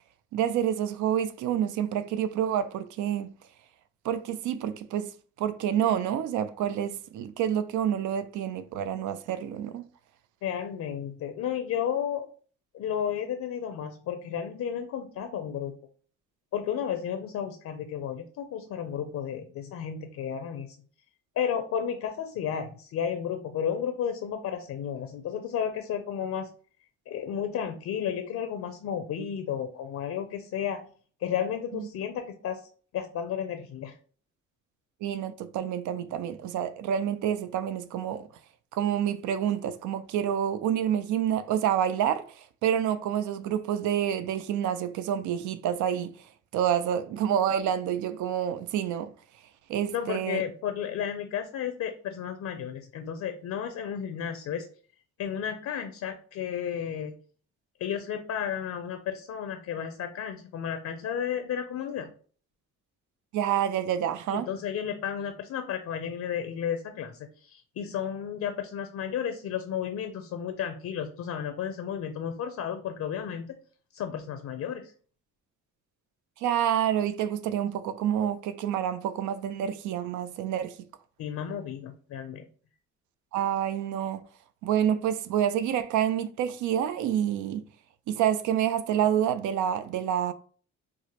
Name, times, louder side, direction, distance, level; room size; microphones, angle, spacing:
voice 1, 0.3-3.3 4.0-5.1 5.4-9.8 31.7-31.9 35.0-38.3 38.7-46.1 46.5-49.1 49.7-50.4 63.3-64.5 76.4-80.7 83.3-84.2 84.6-87.6 88.1-90.3, right 10 dB, 80° right, 0.5 m, -28 dB
voice 2, 10.4-12.3 12.7-15.7 16.5-20.8 21.4-26.5 27.1-30.8 31.2-32.6 32.9-33.9 49.9-54.6 55.2-57.1 57.8-62.1 64.3-73.5 73.9-74.9 81.2-82.5, left 8 dB, 65° left, 0.6 m, -33 dB
4.6 x 2.1 x 2.9 m
cardioid pair, 90°, 30 cm